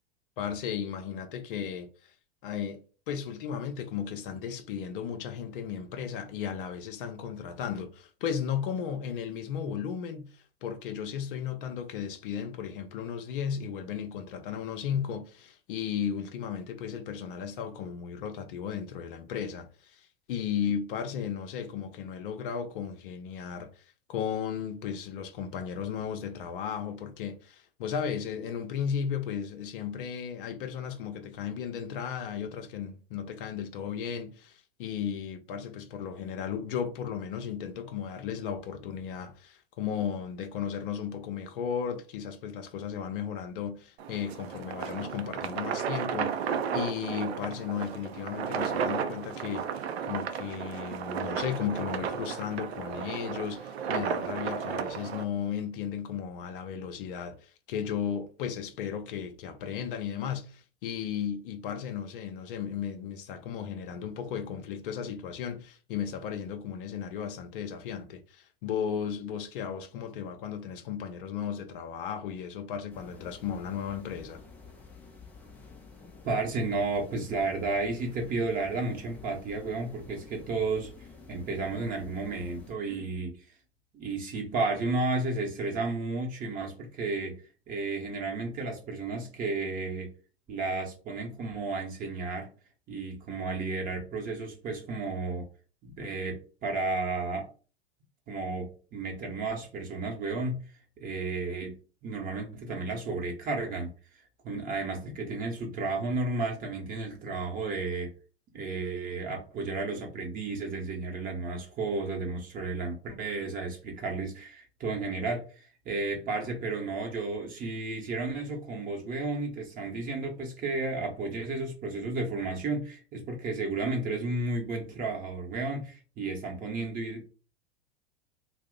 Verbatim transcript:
Parce, imagínate que, eh, pues últimamente como que están despidiendo mucha gente en mi empresa y a la vez están contratando. Pues no como en el mismo volumen, porque yo sí estoy notando que despiden, por ejemplo, unos diez y vuelven y contratan a unos cinco. Y últimamente pues el personal ha estado como muy rotativo dentro de la empresa. Y, parce, no sé, como que no he logrado congeniar con, pues, los compañeros nuevos de trabajo, porque, vos sabes, e- en un principio, pues, siempre hay personas como que te caen bien de entrada, hay otras que n- no te caen del todo bien, y, parce, pues, por lo general, yo por lo menos intento como darles la oportunidad como de conocernos un poco mejor, quizás, pues, las cosas se van mejorando eh, conforme vayamos compartiendo más tiempo, y, parce, no, definitivamente me estoy dando cuenta que como que, no sé, como que me voy frustrando con ellos, me da rabia que a veces no entienden como a la velocidad que yo pues espero que, que aprendan y demás. Y, y parce, no sé, no sé, me, me me está como generando un poco de conflicto esa situación y me está pareciendo como un escenario bastante desafiante. Vos, vos qué, a vos cómo te va cuando tenés compañeros nuevos de trabajo y eso, parce, cuando entras como a una nueva empresa. Parce, no, pues la verdad ahí sí te pido la verdad mucha empatía, weón, porque es que todos empezamos en algún momento y, y sí, parce, uno a veces se estresa mucho y más porque eh, generalmente las personas que las ponen como a enseñar y como a liderar procesos, pues como eh, para como meter nuevas personas, weón, eh, normalmente también las sobrecargan con- además de que tienen su trabajo normal, también tienen el trabajo de eh, apoyar a los aprendices, de enseñarles las nuevas cosas, de mostrarles la empresa, de explicarles todo en general. Eh, parce, pero no, yo, si hicieron eso con vos, weón, y te están diciendo pues que apoyes esos procesos de formación, es porque seguramente eres un muy buen trabajador, weón, y están poniendo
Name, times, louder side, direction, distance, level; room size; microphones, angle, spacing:
voice 1, 0.4-2.1 2.4-2.8 3.1-74.4, left 8 dB, 55° left, 0.5 m, -35 dB
sound 1, 44.0-55.2, right 7 dB, 75° right, 0.5 m, -34 dB
sound 2, 72.9-82.7, left 4 dB, 5° left, 0.3 m, -50 dB
voice 2, 76.2-80.9 81.3-83.4 83.9-87.4 87.7-90.1 90.5-92.5 92.9-95.5 95.8-97.5 98.3-100.6 101.0-101.8 102.0-103.9 104.4-108.1 108.5-127.3, right 3 dB, 25° right, 0.8 m, -33 dB
2.7 x 2.0 x 3.7 m
hypercardioid pair, 100°, 32 cm